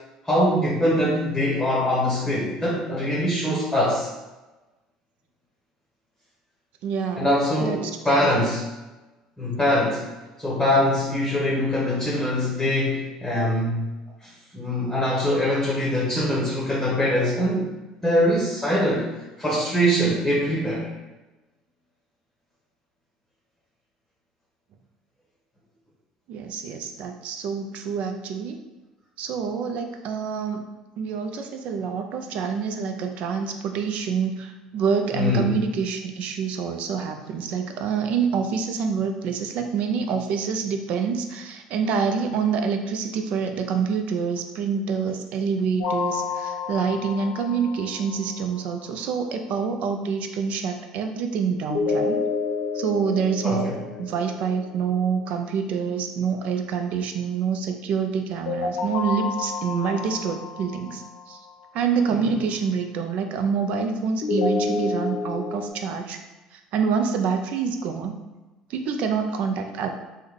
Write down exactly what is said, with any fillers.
how dependent they are on the screen. That really shows us. And Yeah, also that's true. parents. Mm, parents. So parents usually look at the children's, they um, mm, and also eventually the children's look at the parents, and there is silent frustration everywhere. Yes, yes, that's so true actually. So, like, um, we also face a lot of challenges like a transportation, work, and Mm. communication issues also happens. Like, uh, in offices and workplaces, like many offices depends entirely on the electricity for the computers, printers, elevators, lighting, and communication systems also. So, a power outage can shut everything down, right? So there is no Okay. Wi-Fi, no computers, no air conditioning, no security cameras, no lifts in multi-story buildings. And the Mhm. communication breakdown, like uh, mobile phones eventually run out of charge. And once the battery is gone, people cannot contact others.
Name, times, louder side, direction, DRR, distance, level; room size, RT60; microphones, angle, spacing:
voice 1, 0.2-4.1 7.2-8.7 9.4-10.0 10.4-13.8 14.2-17.7 18.0-19.0 19.4-20.9 35.1-35.6 53.4-53.7, left 1 dB, 10° left, -5 dB, 0.9 m, -23 dB
voice 2, 6.8-7.3 7.6-7.9 8.2-8.3 26.3-28.6 29.2-30.7 31.0-52.2 52.7-61.4 61.7-66.2 66.5-68.2 68.7-69.9, right 6 dB, 65° right, 6 dB, 0.4 m, -26 dB
Magic Stars Retro Sparkle, 45.8-48.7 51.7-54.7 58.5-61.7 64.2-65.7, left 5 dB, 75° left, 0.6 m, -29 dB
3.3 x 2.1 x 3.6 m, 1.1 s
supercardioid pair, 80°, 2 cm